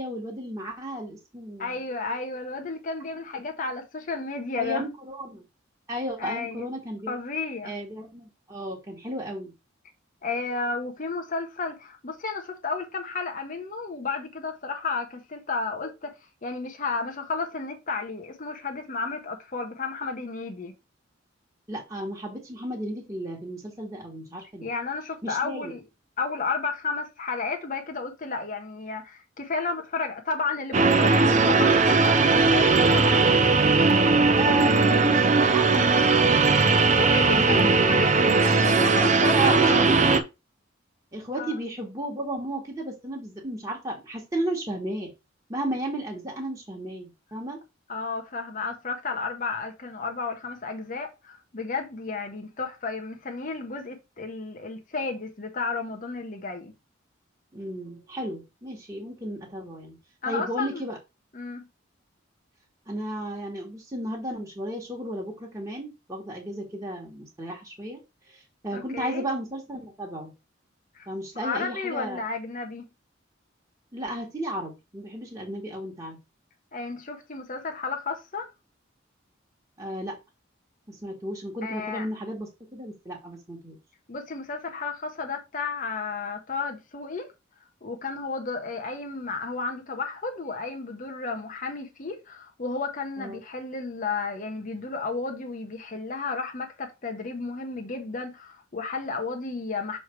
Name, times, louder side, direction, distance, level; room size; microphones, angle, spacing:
voice 1, 0.0-1.7 3.3-3.4 4.6-5.4 5.9-7.2 7.6-9.5 21.7-24.7 25.2-25.7 34.3-37.9 39.3-39.9 41.1-45.1 45.5-47.6 57.5-60.0 60.2-61.0 62.9-68.0 68.3-70.3 71.1-72.2 73.9-76.2 79.8-80.2 80.9-83.8 93.2-93.4, right 1 dB, 15° right, 1.5 m, -34 dB
voice 2, 1.6-4.8 6.2-6.7 7.1-7.7 10.2-16.1 16.4-20.7 24.6-25.8 26.2-33.4 37.0-39.8 41.3-41.6 47.9-56.7 60.2-60.8 61.3-61.7 68.7-69.2 70.9-71.1 71.4-72.8 76.7-78.5 81.6-82.1 84.1-87.3 87.8-100.0, left 4 dB, 40° left, 0.9 m, -32 dB
sound 1, 30.7-40.2, right 4 dB, 40° right, 0.6 m, -19 dB
6.3 x 3.3 x 4.5 m
head